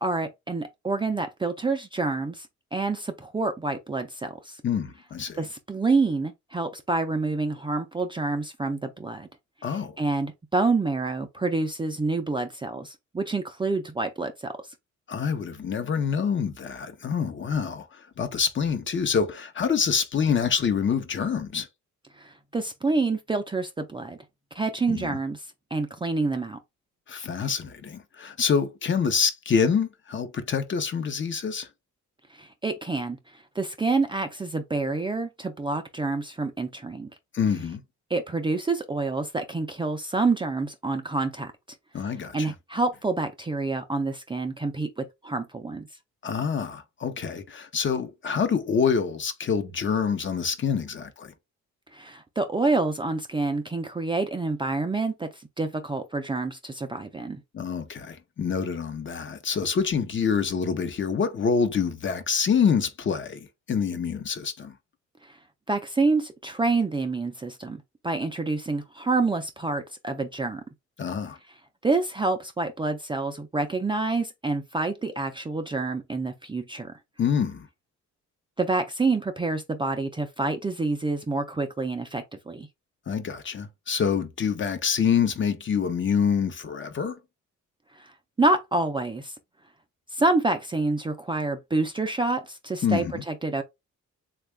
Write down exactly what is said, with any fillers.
are an organ that filters germs and support white blood cells. Hmm, I see. The spleen helps by removing harmful germs from the blood, Oh, and bone marrow produces new blood cells, which includes white blood cells. I would have never known that. Oh, wow. About the spleen, too. So, how does the spleen actually remove germs? The spleen filters the blood, catching Mhm. germs and cleaning them out. Fascinating. So, can the skin help protect us from diseases? It can. The skin acts as a barrier to block germs from entering. Hmm. It produces oils that can kill some germs on contact, I and gotcha. helpful bacteria on the skin compete with harmful ones. Ah, okay. So, how do oils kill germs on the skin exactly? The oils on skin can create an environment that's difficult for germs to survive in. Okay, noted on that. So, switching gears a little bit here, what role do vaccines play in the immune system? Vaccines train the immune system by introducing harmless parts of a germ. Ah, This helps white blood cells recognize and fight the actual germ in the future. hmm. The vaccine prepares the body to fight diseases more quickly and effectively. I gotcha. So, do vaccines make you immune forever? Not always. Some vaccines require booster shots to stay Hmm. protected. o-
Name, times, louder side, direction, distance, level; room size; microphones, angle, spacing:
voice 1, 0.0-2.5 2.7-4.6 5.4-9.3 9.7-14.6 22.1-24.2 24.5-26.6 32.3-37.1 38.1-41.5 42.3-45.9 51.9-57.4 65.2-65.4 65.7-70.6 71.8-76.9 78.6-82.7 87.9-88.1 88.4-89.4 90.1-93.6, right 3 dB, 15° right, 0.5 m, -27 dB
voice 2, 4.6-5.5 9.6-10.0 15.1-21.7 24.9-25.1 27.1-31.7 37.3-37.8 41.9-42.5 46.2-51.3 57.5-64.7 71.0-71.4 77.2-77.7 83.1-87.2 92.8-93.2, left 6 dB, 40° left, 0.8 m, -26 dB
3.5 x 2.4 x 3.2 m
cardioid pair, 90°, 30 cm